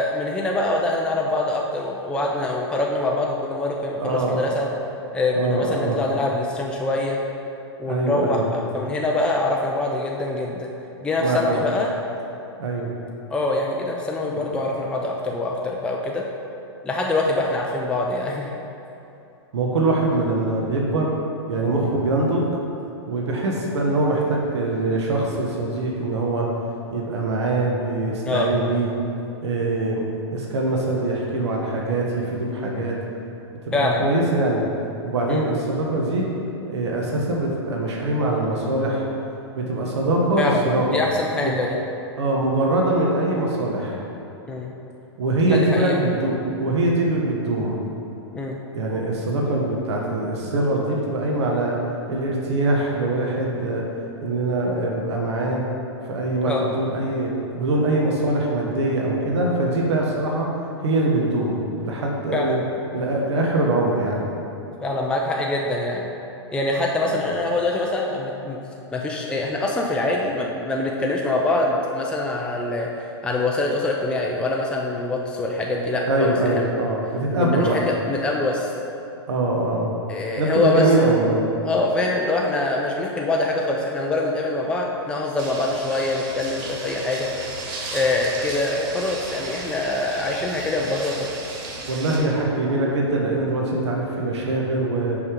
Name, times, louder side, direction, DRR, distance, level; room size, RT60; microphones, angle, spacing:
voice 1, 0.0-4.7 5.1-7.2 7.8-10.7 11.0-11.9 13.3-16.2 16.8-18.5 28.3-28.5 33.7-34.1 35.3-35.5 40.4-41.8 44.5-44.7 45.4-46.0 48.3-48.6 56.5-56.6 62.3-62.7 64.8-66.1 66.5-68.6 68.9-76.7 77.3-78.7 80.1-81.1 81.6-87.5 87.9-91.3, left 2 dB, 5° left, -1 dB, 0.4 m, -24 dB
voice 2, 4.0-4.4 5.3-6.0 7.9-8.5 11.2-11.6 12.6-12.9 14.3-14.4 19.5-21.1 21.5-22.5 23.0-26.5 26.9-28.9 29.4-30.0 30.3-33.0 33.8-34.7 35.0-36.2 36.7-39.0 39.6-41.0 41.4-41.6 42.2-44.0 45.2-47.8 48.7-51.8 52.1-53.8 54.2-55.6 56.0-60.5 60.8-62.6 62.9-64.3 76.1-77.8 79.3-79.9 80.4-81.4 91.8-95.2, right 2 dB, 75° right, -2 dB, 1.1 m, -23 dB
sound 1, 85.4-92.2, right 3 dB, 45° right, 1.2 m, -35 dB
5.3 x 4.8 x 5.0 m, 2.8 s
hypercardioid pair, 130°, 15 cm